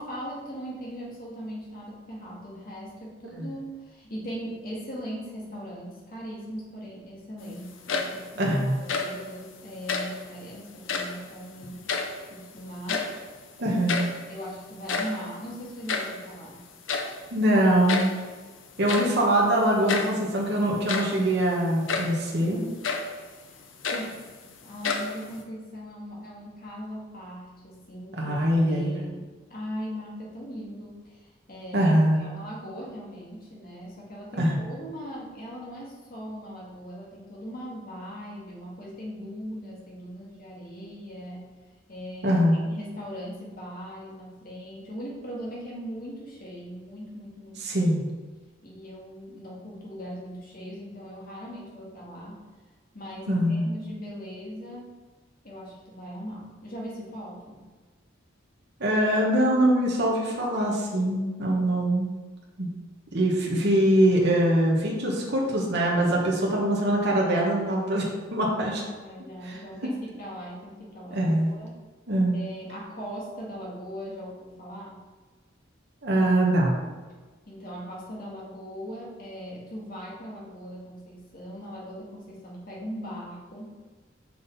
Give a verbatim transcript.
fala que tu não entende absolutamente nada porque é rápido. O resto é tudo. E tem excelentes restaurantes, caríssimos, porém excelentes. É, coisas é, vegetarianas que você não pode consumar. Eu acho que tu vai amar. Não sei se tu já ouviu falar. Não. Eu ouvi falar da Lagoa da Conceição que eu não, que eu não cheguei a conhecer. A Lagoa da Conceição é, uma, é um caso à parte, assim. Ai, é. Ai, Mata é tão lindo. É, Ah, é uma lagoa, realmente, né? Só que ela tem toda uma. Ela não é só uma lagoa, ela tem toda uma vibe, uma coisa. Tem dunas, tem dunas de areia, é, tem ah, restaurantes e bares na frente. O único problema é que é muito cheio, muito, muito, muito cheio. sim. E eu não curto lugares muito cheios, então eu raramente vou pra lá. Mas em termos de beleza, eu acho que tu vai amar. Já vi esse foto? É, não, não, eu só ouvi falar assim. Não, não. E vi é, vídeos curtos, né? Mas a pessoa tava mostrando a cara dela, não dava pra ver a imagem. É, não, então tens que ir pra lá e tens que ir pra É, Lagoa. é. É, a Costa da Lagoa, já ouviu falar? Ah, não. Então, a Costa da Lagoa, é, tu vai pra Lagoa da Conceição, na Lagoa da Conceição tu pega um barco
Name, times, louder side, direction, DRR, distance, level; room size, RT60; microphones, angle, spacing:
voice 1, 0.0-11.9 12.3-13.2 13.7-13.8 14.3-16.6 23.1-24.2 24.6-28.3 28.7-31.9 32.2-41.5 41.9-42.4 42.7-47.9 48.6-52.4 52.9-54.9 55.4-57.7 68.6-71.8 72.3-75.0 77.5-83.7, equal, 50° left, -4 dB, 2.1 m, -39 dB
sound 1, 7.7-8.4 8.7-9.3 9.8-10.2 10.8-11.3 11.6-12.4 12.7-13.3 13.6-13.7 13.9-14.2 14.7-16.2 16.9-17.2 17.9-18.3 18.9-19.2 19.9-20.2 20.7-21.2 21.9-22.2 22.8-23.2 23.6-24.5 24.8-25.4, left 4 dB, 75° left, 0.8 m, -30 dB
voice 2, 8.4-8.8 13.6-14.1 17.3-18.1 18.8-22.6 28.2-29.0 31.7-32.2 34.4-34.6 42.2-42.6 47.6-48.0 53.3-53.6 58.8-62.1 62.6-62.7 63.1-68.8 69.4-69.6 71.1-71.5 72.1-72.4 76.0-76.8, right 1 dB, 60° right, -3 dB, 1.4 m, -23 dB
6.3 x 5.7 x 4.2 m, 1.3 s
head